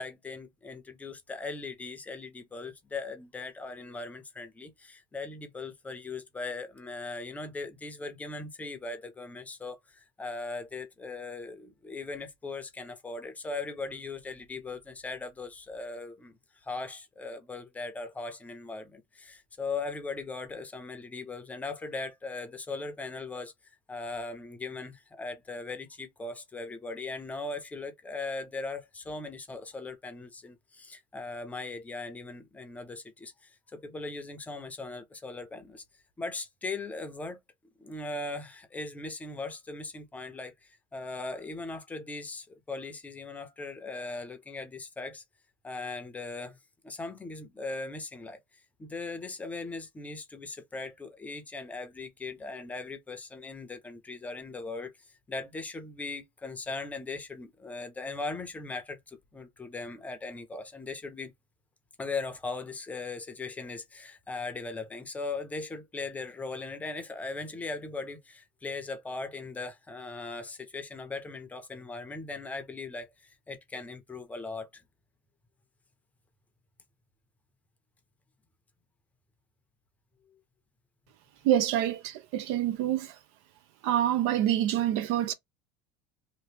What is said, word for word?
like they in- introduced the L E Ds, L E D bulbs that, that are environment friendly. The L E D bulbs were used by, um, uh, you know, they, these were given free by the government. So uh, that uh, even if poor can afford it, so everybody used L E D bulbs instead of those uh, harsh uh, bulbs that are harsh in environment. So everybody got uh, some L E D bulbs, and after that, uh, the solar panel was um, given at a very cheap cost to everybody. And now, if you look, uh, there are so many so- solar panels in uh, my area and even in other cities. So people are using so much solar, solar panels. But still, uh, what uh, is missing? What's the missing point? Like, uh, even after these policies, even after uh, looking at these facts, and uh, something is uh, missing. Like, the this awareness needs to be spread to each and every kid and every person in the countries or in the world, that they should be concerned, and they should uh, the environment should matter to, to them at any cost, and they should be aware of how this uh, situation is uh, developing. So they should play their role in it, and if eventually everybody plays a part in the uh, situation or betterment of environment, then I believe like it can improve a lot. Yes, right. It can improve uh, by the joint efforts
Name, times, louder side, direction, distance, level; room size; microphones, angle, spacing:
voice 1, 0.0-23.5 23.9-35.8 36.2-37.4 37.8-45.2 45.6-46.6 46.8-48.4 48.8-54.9 55.3-61.3 62.0-74.8, left 3 dB, 10° left, 0.7 m, -39 dB
voice 2, 81.4-83.2 83.8-85.3, right 11 dB, 65° right, 0.6 m, -26 dB
3.0 x 2.6 x 3.2 m
cardioid pair, 150°, 12 cm